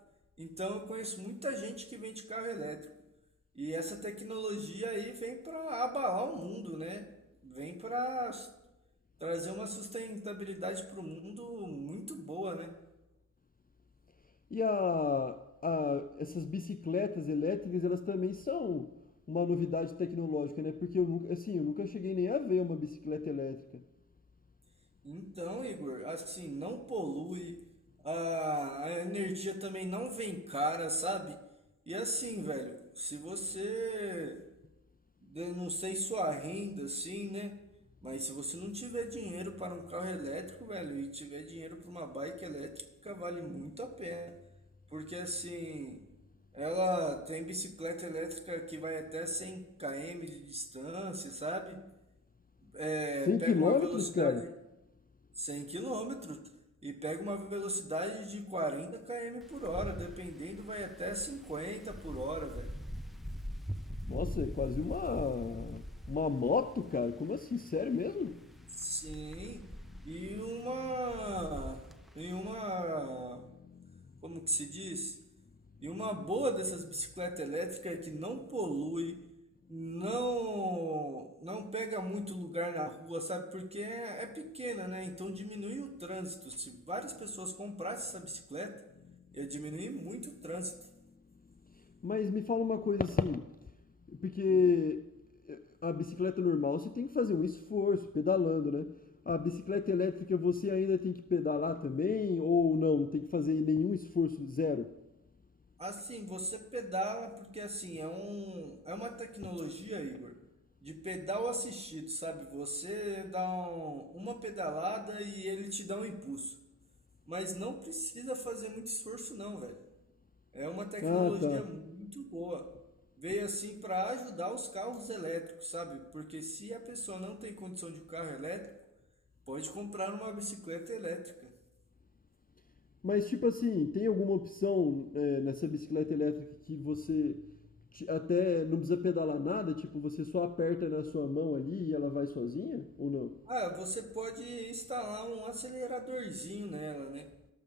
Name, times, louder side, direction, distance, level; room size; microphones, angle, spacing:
voice 1, 0.4-2.8 3.5-7.1 7.4-8.5 9.2-12.7 25.0-27.6 28.0-31.4 31.9-34.4 35.2-37.6 38.0-44.3 44.9-46.0 46.5-51.8 52.6-54.5 55.3-56.4 56.8-62.7 68.8-69.6 70.0-73.4 74.2-75.2 75.8-79.2 79.7-88.7 89.3-90.7 94.5-94.7 105.8-110.3 110.8-116.6 117.3-119.8 120.5-122.7 123.2-128.6 129.5-131.5 143.5-147.3, right 1 dB, 20° right, 1.4 m, -38 dB
voice 2, 14.5-18.9 19.3-23.8 53.3-54.4 64.1-68.4 73.8-73.9 92.0-93.5 94.1-95.0 95.5-98.9 99.3-104.9 121.0-121.6 133.0-137.4 137.9-143.4, left 5 dB, 30° left, 0.4 m, -32 dB
Wind, 59.4-72.5, equal, ahead, 0.8 m, -43 dB
17.5 x 6.7 x 3.7 m
wide cardioid pair, 40°, 33 cm